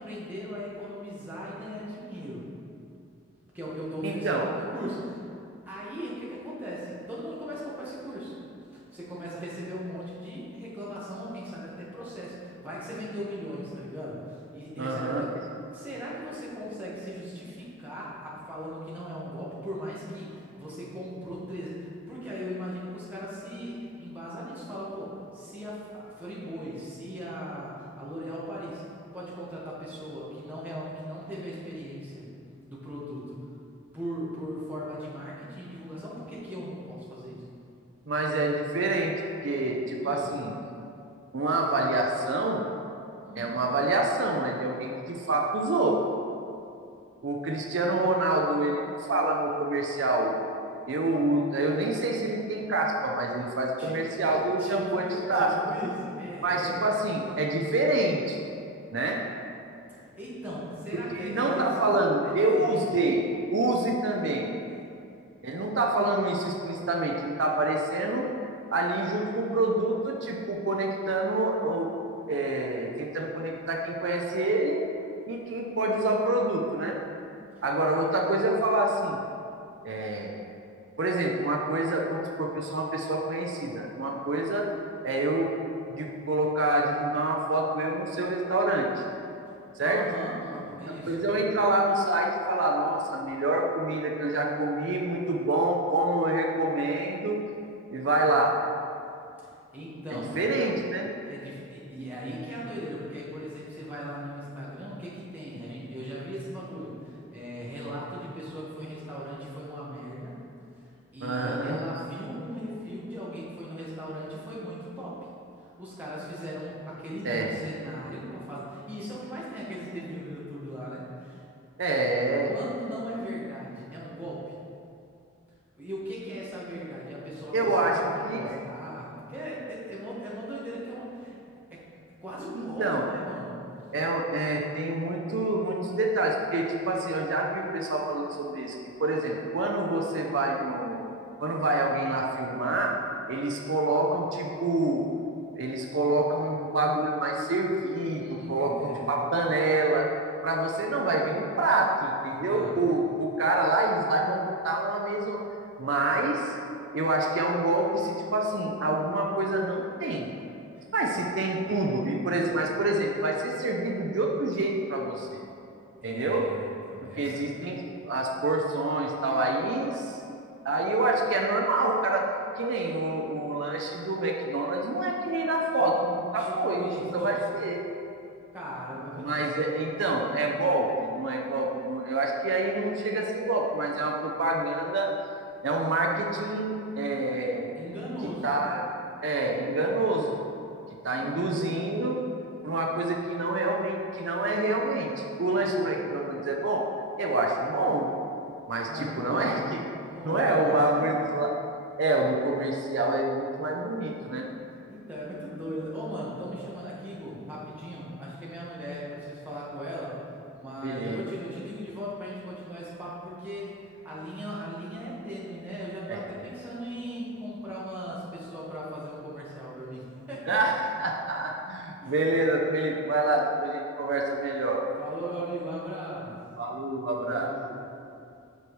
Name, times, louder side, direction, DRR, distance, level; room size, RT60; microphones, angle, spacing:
voice 1, 0.0-2.5 3.5-5.2 5.7-8.3 8.7-15.3 15.7-28.8 29.1-32.3 32.7-33.4 33.9-37.4 40.0-40.3 43.2-43.6 53.8-53.9 54.3-56.8 59.9-61.7 62.2-62.9 89.8-91.1 99.7-100.4 101.2-110.4 111.1-115.2 115.8-121.4 122.5-124.5 125.8-131.4 131.7-131.8 132.2-133.6 148.2-149.1 152.3-153.0 161.1-161.2 166.0-167.4 175.8-175.9 176.4-177.1 178.5-179.4 187.7-188.5 191.1-191.3 195.5-195.6 198.9-199.7 200.1-201.3 204.9-210.2 210.5-213.7 214.0-220.6 222.0-222.1 225.0-226.4 227.2-227.8, equal, 10° right, -7 dB, 1.4 m, -38 dB
voice 2, 4.0-4.5 14.8-15.2 38.1-39.1 39.4-40.6 41.3-42.6 43.4-46.0 47.2-50.4 50.9-55.6 56.4-58.4 58.9-59.2 61.1-63.2 63.5-64.5 65.4-68.3 68.7-71.9 72.3-74.8 75.3-77.0 77.6-79.2 79.8-80.4 81.0-84.7 85.0-85.5 85.9-89.0 89.8-90.0 90.8-97.4 97.9-98.6 100.1-101.1 111.2-111.8 117.2-117.6 121.8-122.5 127.5-128.6 132.5-133.1 133.9-141.0 141.4-142.9 143.3-145.1 145.6-150.1 150.4-155.4 155.8-156.6 156.9-160.3 160.9-165.4 166.0-166.5 167.0-170.2 170.6-172.3 172.6-177.8 179.2-185.1 185.6-187.7 188.4-188.8 189.2-190.3 191.0-192.2 192.6-196.9 197.2-198.1 198.7-199.8 200.2-201.5 202.0-204.5 210.8-211.2 216.1-216.2 220.5-224.8 226.6-227.5, right 2 dB, 70° right, 1 dB, 0.6 m, -27 dB
8.1 x 6.0 x 3.2 m, 2.5 s
head